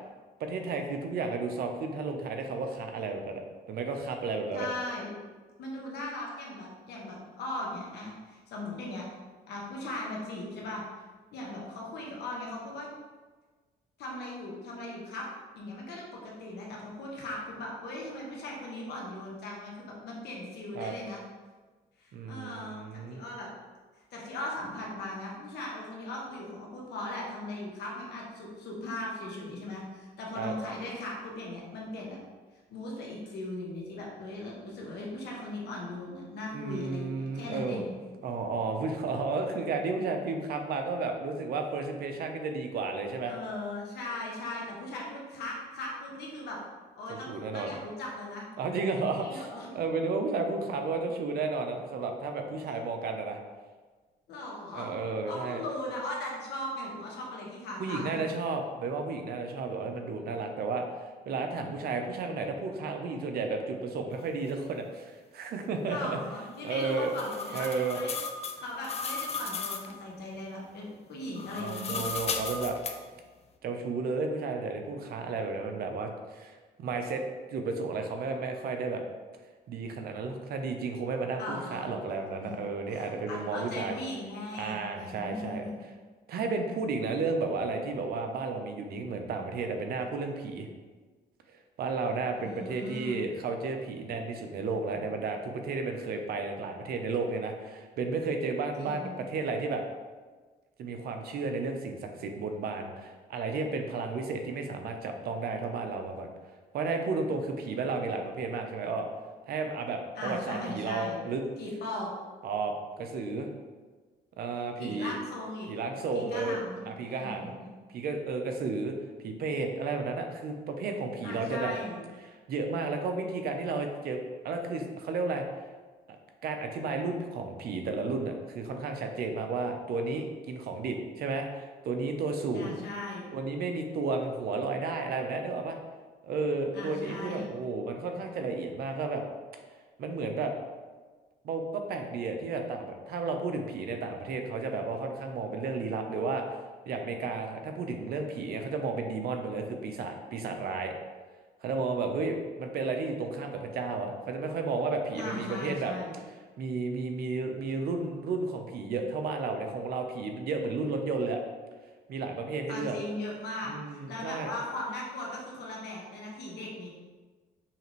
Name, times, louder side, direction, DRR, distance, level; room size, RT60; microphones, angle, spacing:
voice 1, 0.4-3.4 3.7-4.7 20.7-20.9 22.1-23.2 30.3-30.5 36.5-37.9 38.2-43.3 47.3-47.7 48.6-49.5 49.7-53.4 54.7-55.6 57.8-66.2 66.6-67.1 67.5-68.0 71.6-72.8 73.6-77.2 77.5-79.0 79.7-84.0 84.6-85.6 86.3-90.7 91.8-99.8 100.8-106.3 106.7-109.1 109.5-111.4 112.4-113.5 114.4-115.1 115.7-116.6 116.9-117.6 117.9-118.9 119.2-121.7 122.5-124.2 124.4-125.4 126.4-132.8 133.3-135.8 136.2-139.2 140.0-140.5 141.4-146.4 146.9-150.9 151.6-155.9 156.6-161.4 162.1-163.0 163.7-164.5, right 4 dB, 65° right, 5 dB, 0.6 m, -33 dB
voice 2, 4.5-5.1 5.6-9.1 9.5-11.0 11.3-12.9 14.0-15.3 15.5-21.2 22.0-23.5 24.1-32.2 32.7-37.9 43.2-46.6 47.0-48.4 49.2-49.7 54.3-54.9 55.3-58.2 65.9-68.1 68.5-72.0 81.4-81.9 82.4-82.6 82.9-85.8 92.4-93.2 98.8-99.2 110.1-111.2 111.6-112.1 114.8-115.7 116.1-116.9 117.2-117.7 121.2-122.0 132.5-133.3 136.7-137.4 155.1-156.1 162.7-166.9, left 2 dB, 75° left, -2 dB, 1.2 m, -38 dB
sound 1, 66.6-69.9 71.3-72.9, left 4 dB, 40° left, 0.5 m, -36 dB
5.6 x 2.5 x 3.1 m, 1.4 s
cardioid pair, 90°, 17 cm